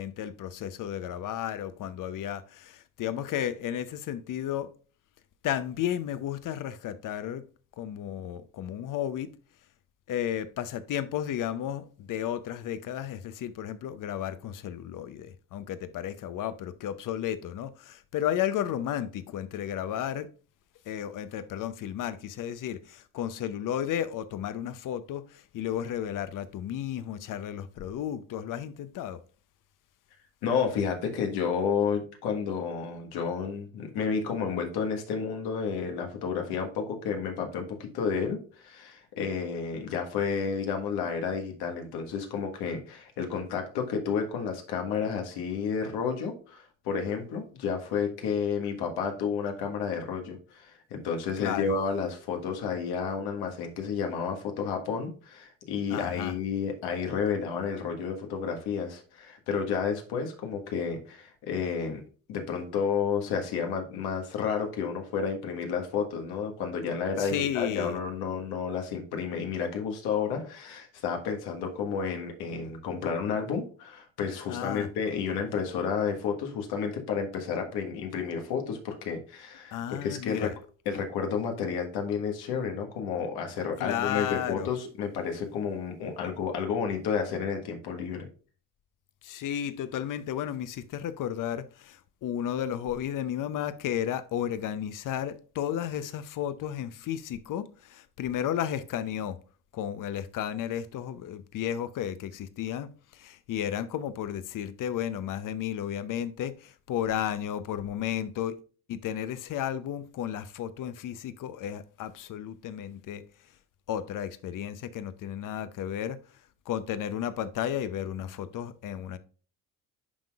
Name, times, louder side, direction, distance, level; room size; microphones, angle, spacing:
voice 1, 0.0-4.7 5.4-7.4 7.8-9.3 10.1-20.3 20.9-29.2 51.4-51.7 55.9-56.3 67.2-68.0 74.5-74.9 79.7-80.5 83.8-84.7 89.2-99.4 99.7-108.6 108.9-113.2 113.9-116.2 116.7-119.2, left 10 dB, 55° left, 0.7 m, -33 dB
voice 2, 30.4-62.0 62.3-80.5 80.8-88.3, left 6 dB, 75° left, 1.5 m, -31 dB
11.0 x 3.7 x 2.4 m
supercardioid pair, 80°, 38 cm